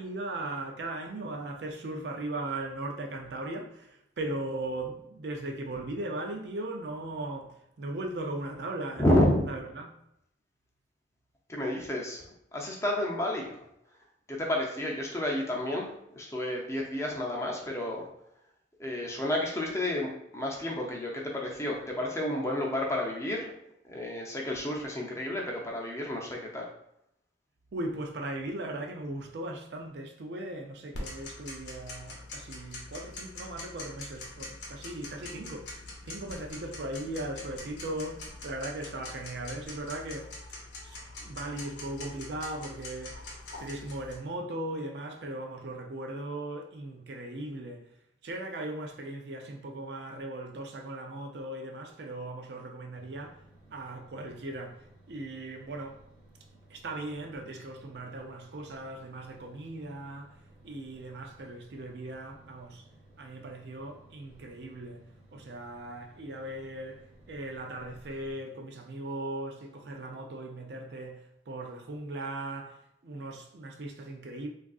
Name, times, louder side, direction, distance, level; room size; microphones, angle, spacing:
voice 1, 0.0-9.1 9.5-9.9 27.7-40.3 40.8-43.3 43.6-47.9 48.2-53.4 53.7-54.8 55.1-56.0 56.7-60.4 60.6-62.8 63.2-65.0 65.3-74.5, right 1 dB, 65° right, 0.4 m, -38 dB
voice 2, 9.0-9.5 11.5-12.2 12.5-13.6 14.3-18.1 18.8-23.5 23.8-26.7, left 1 dB, 15° left, 0.5 m, -30 dB
Tick-tock, 30.9-44.1, left 2 dB, 80° left, 0.7 m, -44 dB
sound 1, 53.0-68.4, right 1 dB, 30° right, 0.8 m, -58 dB
3.5 x 2.4 x 2.3 m
head